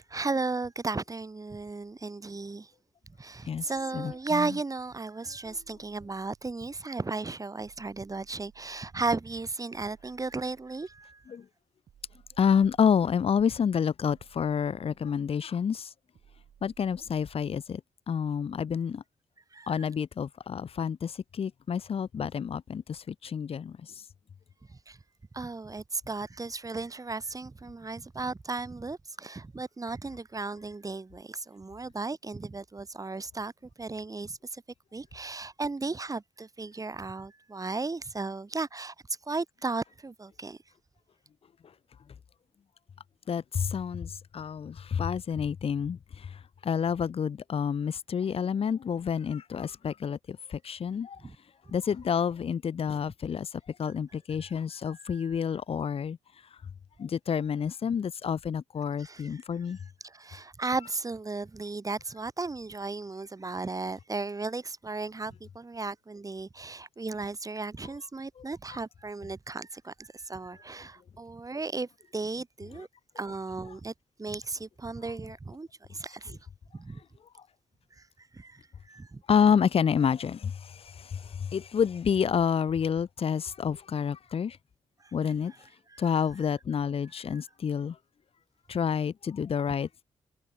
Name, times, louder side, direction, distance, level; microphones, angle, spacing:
voice 1, 0.0-2.7 3.2-11.2 19.5-19.7 24.9-25.0 25.3-33.5 33.8-34.6 34.9-38.9 39.3-40.6 51.2-51.4 54.9-55.3 59.0-59.4 60.0-72.9 73.2-73.9 74.2-76.4 76.7-77.0 77.9-79.2 81.2-81.3 85.0-85.1 85.9-86.0 87.3-87.4, right 3 dB, 25° right, 1.8 m, -35 dB
voice 2, 3.5-4.6 5.5-5.6 11.3-11.5 12.4-15.9 16.6-17.8 18.1-19.0 19.7-24.0 43.3-51.2 51.7-56.2 57.0-59.8 68.4-68.5 79.3-84.6 85.1-85.5 86.0-88.0 88.7-90.0, left 7 dB, 50° left, 0.7 m, -29 dB
sound 1, 5.4-6.8 7.6-9.2 9.7-11.1 11.9-13.5 14.0-15.4 16.1-17.8, right 9 dB, 75° right, 4.9 m, -61 dB
cardioid pair, 60°, 13 cm